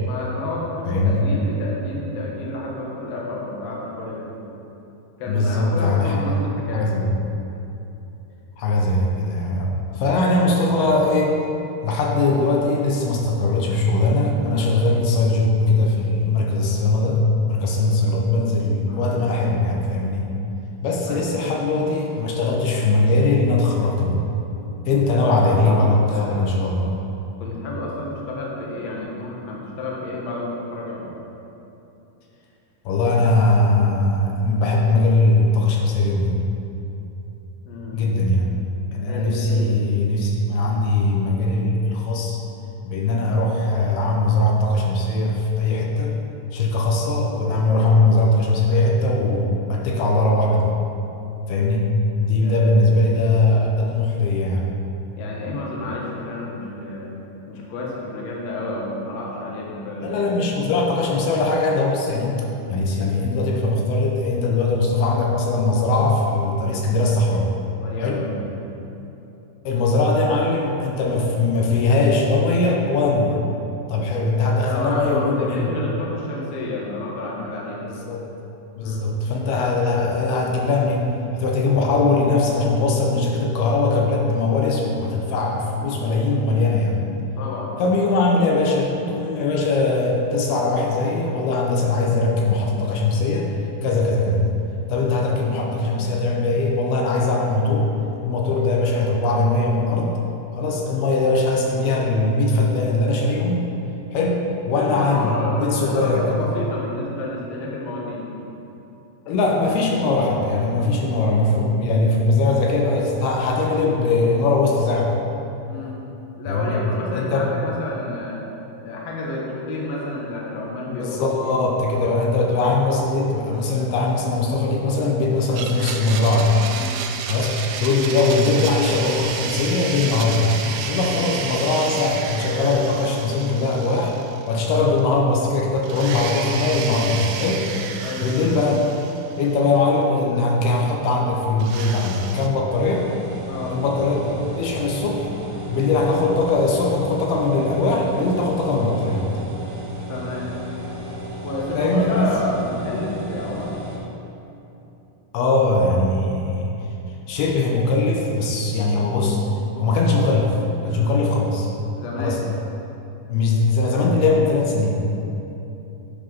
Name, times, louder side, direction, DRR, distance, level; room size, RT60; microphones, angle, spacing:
voice 1, 0.0-4.4 5.2-7.0 18.9-19.1 21.1-21.3 25.1-26.5 27.4-31.1 37.7-38.0 39.1-39.7 52.4-52.8 55.2-57.1 57.5-60.2 67.8-68.4 74.6-77.8 78.8-79.1 87.4-87.7 104.7-108.3 110.9-111.1 115.6-116.0 116.4-118.4 118.8-122.1 126.7-127.1 131.1-131.2 138.0-138.6 143.4-143.8 150.1-150.5 151.4-153.8 160.9-161.2 161.9-162.4, left 2 dB, 55° left, -3 dB, 2.0 m, -30 dB
voice 2, 0.9-1.2 5.3-6.5 6.7-7.0 8.6-11.4 11.8-17.2 17.5-20.3 20.8-24.3 24.9-27.0 32.9-36.5 37.9-38.5 38.9-42.4 42.9-46.2 46.5-50.7 51.5-51.9 52.2-54.7 60.0-67.5 68.0-68.2 69.7-73.4 73.9-75.7 77.8-78.3 78.8-87.0 87.8-93.5 93.8-94.5 94.9-97.9 98.2-100.2 100.5-103.7 104.1-106.4 109.3-115.1 116.5-116.8 117.1-117.5 120.9-126.5 127.3-130.5 130.9-134.1 134.5-137.7 138.2-138.8 139.4-143.1 143.7-145.3 145.7-149.2 151.8-152.3 155.3-156.7 157.3-159.4 159.8-160.6 160.8-161.7 162.2-162.4 163.3-165.1, left 3 dB, 80° left, 0 dB, 2.7 m, -20 dB
Domestic sounds home sounds, 125.5-134.7 135.0-135.1 135.8-139.8 141.6-142.5, right 7 dB, 90° right, 1.9 m, -31 dB
sound 1, 142.7-154.0, right 1 dB, 55° right, 2.9 m, -33 dB
10.0 x 6.5 x 5.5 m, 2.9 s
omnidirectional pair, 4.6 m